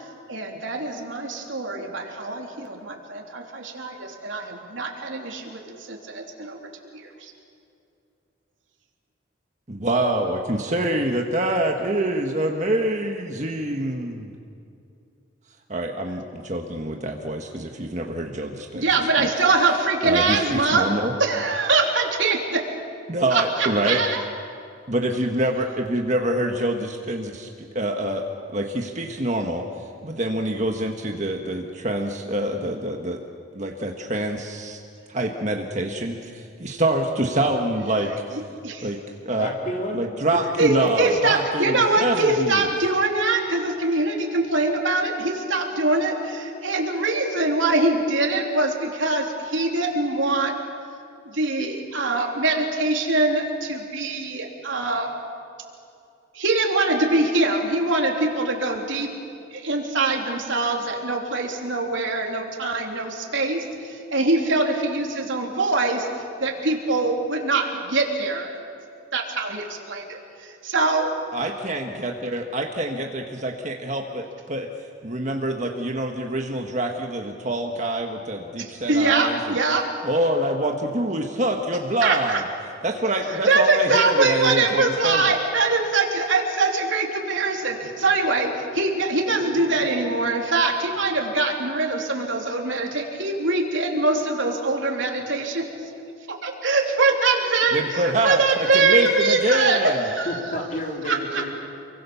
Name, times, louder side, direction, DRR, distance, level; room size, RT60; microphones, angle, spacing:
voice 1, 0.3-6.6 6.9-7.3 18.8-20.9 21.2-22.6 23.3-24.2 38.6-38.9 40.6-50.5 51.3-55.2 56.3-59.1 59.5-68.6 69.1-71.1 78.6-79.8 82.0-82.4 83.5-95.6 96.3-100.6 101.1-101.4, right 3 dB, 75° right, 1 dB, 3.4 m, -23 dB
voice 2, 9.7-14.3 15.7-18.9 19.2-19.3 20.0-21.1 23.1-24.0 24.9-27.5 27.7-28.2 28.5-29.6 30.0-33.2 33.5-34.8 35.1-38.1 38.8-39.0 39.2-39.5 39.9-42.6 71.3-74.7 75.0-79.4 80.0-82.4 82.8-85.2 97.7-100.0, right 1 dB, 35° right, 2 dB, 1.5 m, -25 dB
voice 3, 39.3-40.0 40.7-40.8 100.3-101.5, left 1 dB, 40° left, 0 dB, 3.9 m, -30 dB
29.0 x 23.5 x 7.1 m, 2.5 s
head